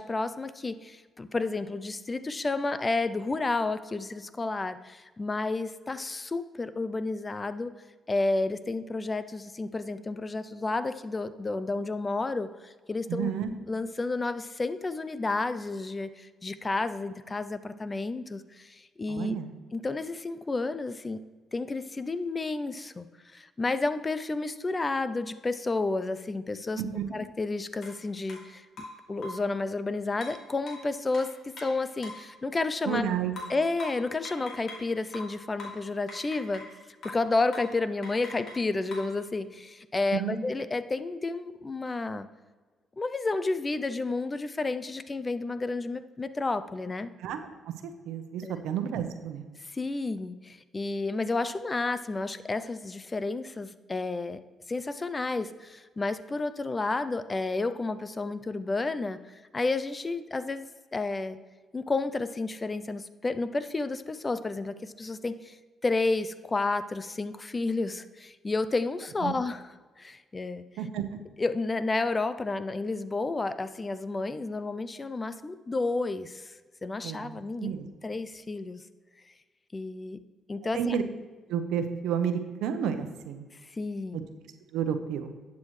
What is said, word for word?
próxima aqui. Por exemplo, o distrito chama é, do rural aqui, o distrito escolar, mas está super urbanizado. É, eles têm projetos, assim, por exemplo, tem um projeto do lado aqui do, do, da onde eu moro, que eles estão Uhum. lançando novecentas unidades de, de casas, entre casas e apartamentos. E Olha. então, nesses cinco anos, assim, tem crescido imenso. Mas é um perfil misturado de pessoas, assim, pessoas com Uhum. características assim de zona mais urbanizada, com pessoas que são assim, não quero chamar, Rurais. é, não quero chamar o caipira assim de forma pejorativa, porque eu adoro caipira, minha mãe é caipira, digamos assim. É, mas ele Uhum. é, tem, tem uma, uma visão de vida, de mundo diferente de quem vem de uma grande me- metrópole, né? Ah, com certeza. Isso até no Brasil, né. Sim, e mas eu acho o máximo, eu acho que essas diferenças, é sensacionais. Mas por outro lado, eh, eu como uma pessoa muito urbana, aí a gente às vezes, eh, encontra, assim, diferença nos per no perfil das pessoas. Por exemplo, aqui as pessoas têm três, quatro, cinco filhos, e eu tenho um só. Uhum. Eh, eu na na Europa, na na em Lisboa, assim, as mães normalmente tinham no máximo dois. Você não É, achava isso ninguém com mesmo. três filhos. E então É assim, interessante, o perfil americano é assim, é sim. difícil do europeu.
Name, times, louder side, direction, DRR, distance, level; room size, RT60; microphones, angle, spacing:
voice 1, 0.0-7.7 8.1-13.3 13.7-19.4 19.7-21.2 21.5-23.1 23.3-26.8 27.1-28.7 29.1-33.0 33.5-36.7 37.0-42.3 43.0-47.1 48.4-48.6 49.7-54.4 54.7-61.4 61.7-65.6 65.8-69.7 70.0-70.7 71.4-76.5 76.8-77.7 78.0-78.8 79.7-80.2 80.5-81.0 83.8-84.3, left 3 dB, 25° left, 12 dB, 0.5 m, -31 dB
voice 2, 13.1-13.5 19.1-19.5 26.8-27.0 32.9-33.3 40.1-40.4 47.2-49.5 69.2-69.3 70.8-71.2 77.0-77.9 80.7-81.0 81.5-83.5 84.1-84.2 84.7-85.3, right 8 dB, 90° right, 8 dB, 0.9 m, -31 dB
sound 1, 27.8-27.9 28.3-28.4 28.8-29.5 30.2-32.3 33.4-34.9 35.1-36.7 37.0-37.3 37.5-37.8 38.0-39.2, left 2 dB, 60° left, 2.9 m, -43 dB
11.5 x 8.4 x 3.2 m, 1.4 s
cardioid pair, 90°, 0 cm